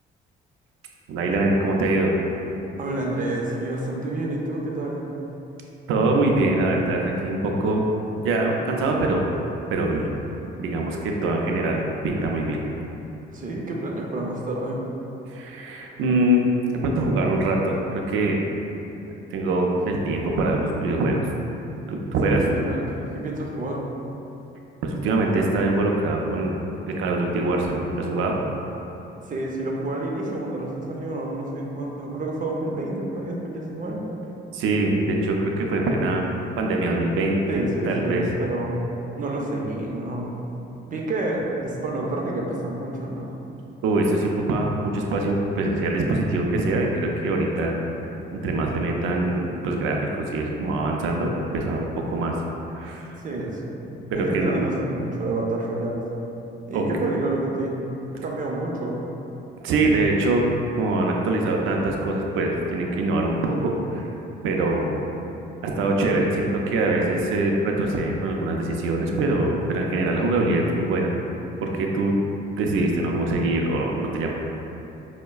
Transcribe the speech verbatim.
Nailan, ¿cómo te ha ido? Hola Andrés, eh, bastante bien. ¿Y tú qué tal? Todo muy bien, la verdad, aquí un poco ya cansado, pero, pero bien. Digamos que todo en general pinta muy bien. Sí, ¿qué planes para más tarde? Mm, de pronto jugar un rato, creo que tengo el tiempo para los videojuegos. ¿Tú, tú juegas? Ah, ¿qué, qué piensas jugar? Pues últimamente está involucrado con el Call of Duty Warzone. ¿Lo has jugado? Sí, sí lo jugué al inicio cuando recién salió, no sé cuánto, creo que fue dos mil veinte por ahí, dos mil diecinueve. Sí, de hecho creo que fue en plena pandemia dos mil Sí, veinte, sí, tal sí, vez. pero no lo seguí, no. Vi que, es, bueno, aparte que pesa mucho, ¿no? O eso se ocupa mucho espacio, pues sea el dispositivo que sea, y creo que ahorita, entre más le metan los gráficos y eso como va avanzando, pesa un poco más. Sí, sí. Pero Fíjate que que no. yo no sé mucho de Battlefield. ¿Y qué Ok. tal el Call of Duty? Ha cambiado mucho. Sí, de hecho, como han actualizado tantas cosas, pues tienen que innovar un poco, pero ha estado chévere. Siento que a veces se retroceden en algunas decisiones, pero, pero en general la jugabilidad es muy buena, porque tú decidiste no seguir o no te llamó.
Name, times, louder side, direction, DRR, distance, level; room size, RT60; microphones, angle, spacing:
voice 1, 1.1-2.1 5.9-7.8 8.2-9.2 9.7-10.2 10.6-12.7 15.3-16.4 16.7-18.4 19.0-21.2 21.9-22.4 24.8-26.5 26.9-28.4 34.5-36.3 36.6-38.2 43.8-47.8 48.3-52.4 52.7-53.1 54.1-54.6 56.7-56.8 59.6-60.5 60.8-64.1 64.4-64.9 65.6-71.1 71.6-72.1 72.6-74.3, right 2 dB, 85° right, 0 dB, 0.5 m, -23 dB
voice 2, 2.8-5.1 13.3-14.8 22.2-23.9 29.2-34.0 37.5-38.9 39.2-40.4 40.8-43.3 53.2-53.8 54.1-56.1 56.7-57.8 58.2-59.0, right 2 dB, 40° right, -1 dB, 0.6 m, -29 dB
5.3 x 2.1 x 2.3 m, 2.9 s
cardioid pair, 90°, 20 cm